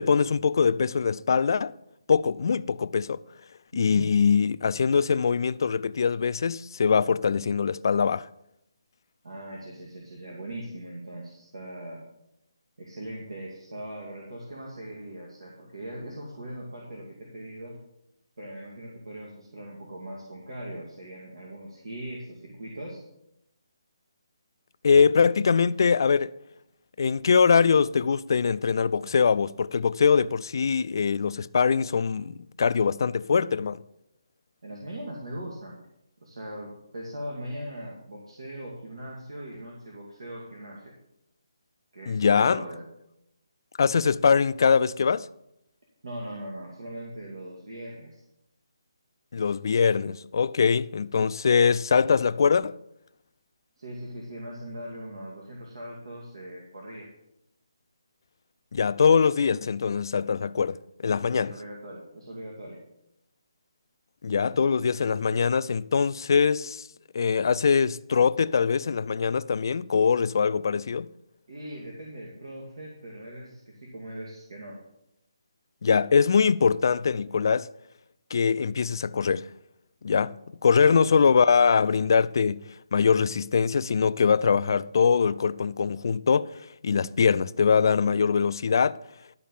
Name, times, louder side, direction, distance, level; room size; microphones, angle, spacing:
voice 1, 0.0-1.7 2.1-3.2 3.7-8.3 24.8-26.3 27.0-33.8 42.1-42.6 43.8-45.3 49.3-52.8 58.7-61.6 64.2-66.9 67.1-71.1 75.8-77.7 78.3-79.5 80.0-82.7 82.9-89.0, left 6 dB, 55° left, 0.3 m, -23 dB
voice 2, 3.7-4.1 9.2-12.0 12.8-17.8 18.4-23.0 34.6-35.8 36.2-40.9 41.9-42.9 46.0-48.2 53.8-57.1 61.3-62.8 71.5-74.8 80.8-81.0, right 1 dB, 85° right, 2.4 m, -40 dB
12.0 x 4.6 x 7.2 m
hypercardioid pair, 160°, 2 cm